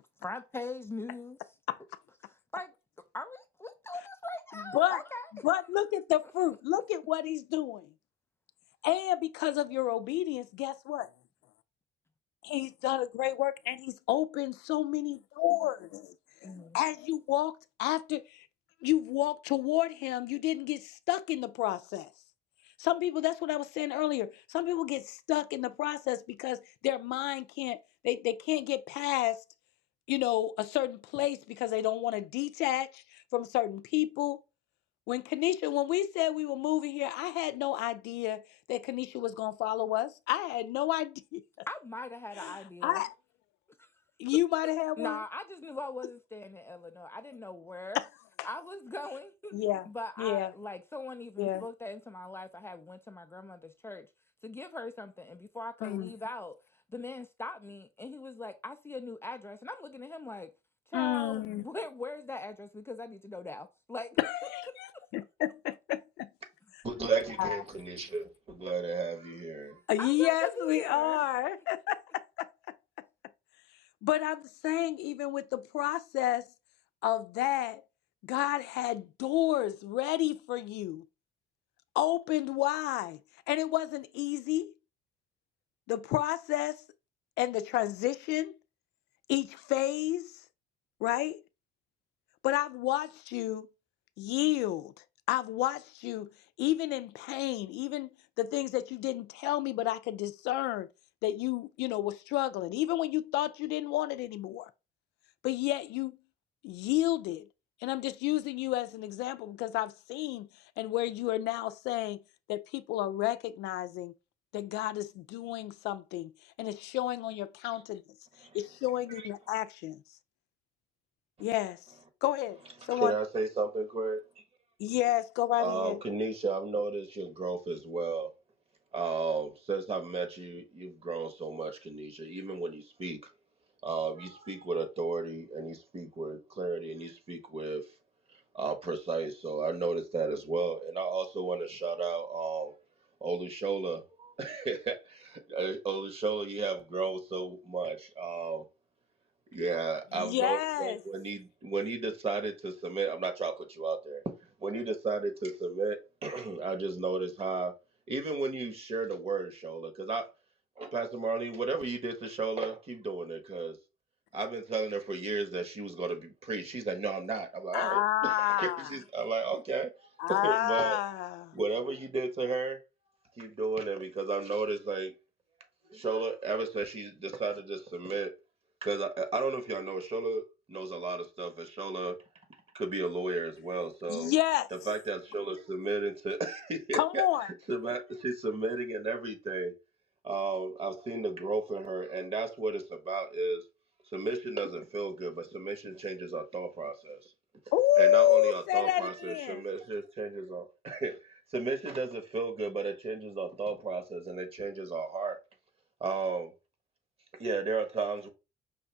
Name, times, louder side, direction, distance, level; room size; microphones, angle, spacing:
voice 1, 0.2-1.5 2.2-2.7 3.1-5.4 16.4-16.8 41.7-43.0 43.8-43.9 45.0-48.0 48.4-49.5 49.9-54.1 54.4-56.6 56.9-60.5 60.9-64.2 64.7-65.0 70.0-71.2, left 2 dB, 15° left, 0.4 m, -41 dB
voice 2, 5.4-7.9 8.8-11.1 12.5-15.8 16.7-18.2 18.8-22.1 22.8-26.6 26.8-27.8 28.0-29.4 30.1-33.0 33.3-34.4 35.1-38.4 38.7-41.4 42.4-42.5 42.8-43.1 44.2-45.2 47.9-48.0 49.5-49.9 50.2-50.5 51.4-51.6 55.8-56.1 60.9-61.6 64.2-66.3 67.4-67.6 69.9-72.5 74.0-76.4 77.0-77.8 78.3-81.0 82.0-83.2 83.5-84.7 85.9-86.8 87.4-88.5 89.3-90.3 91.0-91.4 92.4-93.7 94.2-94.9 95.3-96.3 96.6-98.1 98.4-100.9 101.2-104.7 105.4-106.2 106.6-107.4 107.8-110.5 110.8-112.2 112.5-114.1 114.5-116.3 116.6-118.0 118.5-120.0 121.4-121.8 122.2-122.6 122.9-123.1 124.8-126.0 150.2-151.0 167.7-168.9 170.2-171.5 184.1-184.9 186.9-187.5 197.7-199.6, left 15 dB, 90° left, 0.4 m, -30 dB
voice 3, 66.8-69.8 118.4-118.6 119.1-119.2 122.9-124.2 125.6-128.3 128.9-133.3 133.8-137.8 138.5-142.8 143.2-148.6 149.5-154.2 154.6-157.7 158.1-160.3 160.8-163.8 164.3-169.9 170.3-171.0 171.5-172.8 173.4-175.1 175.9-178.3 178.8-182.2 182.7-184.3 184.9-189.7 190.2-193.6 194.1-197.2 198.0-205.4 206.0-206.5 207.4-208.3, right 3 dB, 35° right, 1.3 m, -34 dB
5.6 x 2.6 x 3.4 m
cardioid pair, 110°, 17 cm